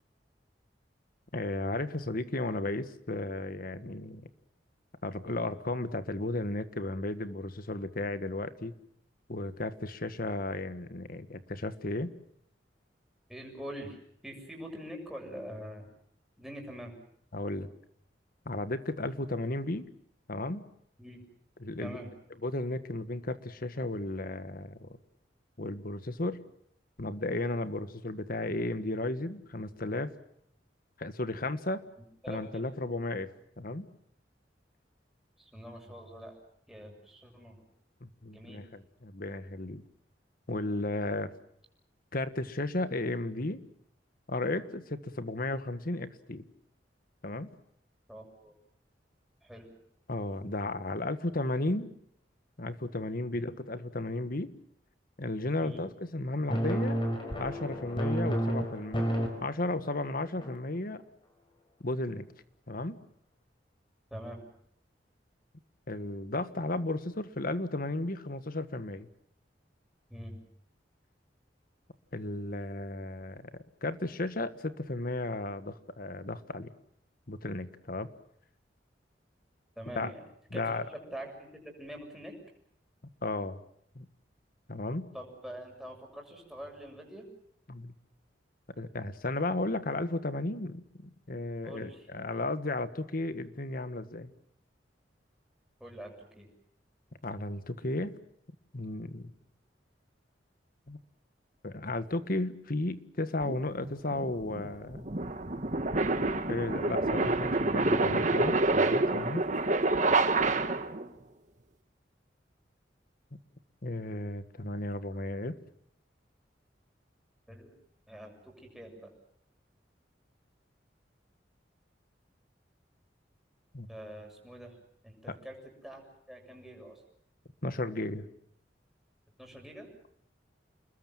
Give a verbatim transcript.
آه، عارف يا صديقي، وأنا بقيس آه، يعني أر- الأرقام بتاعت البوتل نيك بين بين البروسيسور بتاعي دلوقتي وكارت الشاشة، يعني اكتشفت إيه؟ إيه، قول لي في في بوتل نيك ولا الدنيا تمام؟ هقول لك. على دقة ألف وثمانين بي، تمام. مم. ال- ال- تمام. البوتل نيك ما بين كارت الشاشة وال والبروسيسور. مبدئيا أنا البروسيسور بتاعي اي ام دي رايزن خمسة آلاف، سوري خمسة ثلاثة آلاف وأربعمية اف، تمام. بسم الله ما شاء الله، لا يا بروفيسور ربنا جميل. يخليك ربنا يخليك. كارت الشاشة اي ام دي ار اكس ستة آلاف وسبعمية وخمسين اكس تي، تمام. طب حلو. اه ده على ألف وثمانين، ألف وثمانين بي، دقة ألف وثمانين بي. الجنرال مم. تاسكس المهام العادية عشرة في المية و7% عشرة وسبعة من عشرة في المية بوتل نيك، تمام. تمام. الضغط على البروسيسور في ال ألف وثمانين بي خمستاشر في المية. مم. ال- كارت الشاشة ستة في المية ضغط آه، ضغط عليه بوتل نيك، تمام. تمام، ده يعني كارت الشاشة ده بتاعك فيه ستة في المية بوتل نيك. اه تمام. طب انت ما فكرتش تغير لانفيديا؟ استنى بقى هقول لك على ألف وثمانين. قول آه، لي. على قصدي على ال تو كيه الدنيا عامله ازاي. قول لي على التوكي. على ال تو كيه، مم، على ال تو كيه في تسعة ونو... تسعة و إيه ده؟ لا ثواني كده عشان برضه ابقى مظبوط، ثواني ثواني. آه، تمانية آلاف وأربعمية اف. حلو. يعني التوكي كام بقى؟ آه اسمه ايه ده؟ انت الكارت بتاعك كام جيجا اصلا؟ اتناشر جيجا. اتناشر جيجا؟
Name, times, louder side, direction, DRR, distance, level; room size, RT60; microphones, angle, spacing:
voice 1, 1.3-4.3 5.0-8.7 9.3-12.1 17.3-17.7 18.4-19.9 20.3-20.6 21.6-22.0 22.4-24.9 25.6-26.4 27.0-30.1 31.0-31.8 32.3-33.3 33.6-33.9 38.0-39.8 40.5-41.3 42.1-43.6 44.3-46.4 47.2-47.5 50.1-51.9 52.6-54.5 55.2-57.0 57.3-59.0 59.4-61.0 61.8-62.2 62.7-63.0 65.9-69.1 72.1-73.4 73.8-76.7 77.3-78.1 79.9-80.1 80.5-80.8 83.2-83.6 83.9-84.1 84.7-85.1 87.7-87.9 88.8-94.3 97.2-98.1 98.7-99.3 100.9-101.0 101.6-105.1 106.5-109.4 113.8-115.5 123.7-123.9 127.6-128.3, left 2 dB, 50° left, 11 dB, 1.6 m, -34 dB
voice 2, 13.3-14.0 14.2-15.9 16.4-16.9 21.0-21.2 21.8-22.1 32.2-32.6 35.4-36.4 36.7-37.6 38.3-38.6 48.1-48.5 49.4-49.7 53.3-53.4 55.6-55.8 64.1-64.4 70.1-70.4 79.8-80.2 80.5-80.6 80.9-82.3 85.1-87.3 91.6-92.1 95.8-96.5 117.5-117.7 118.1-119.1 123.9-124.7 125.0-125.6 125.8-127.0 129.4-129.9, equal, ahead, 0 dB, 7.3 m, -44 dB
sound 1, 56.5-59.3 59.8-60.1 60.4-60.5, equal, 30° left, 5.4 m, -31 dB
earthquake finale, 103.5-111.1, right 2 dB, 45° right, 1.6 m, -28 dB
28.5 x 21.0 x 7.7 m, 0.71 s
head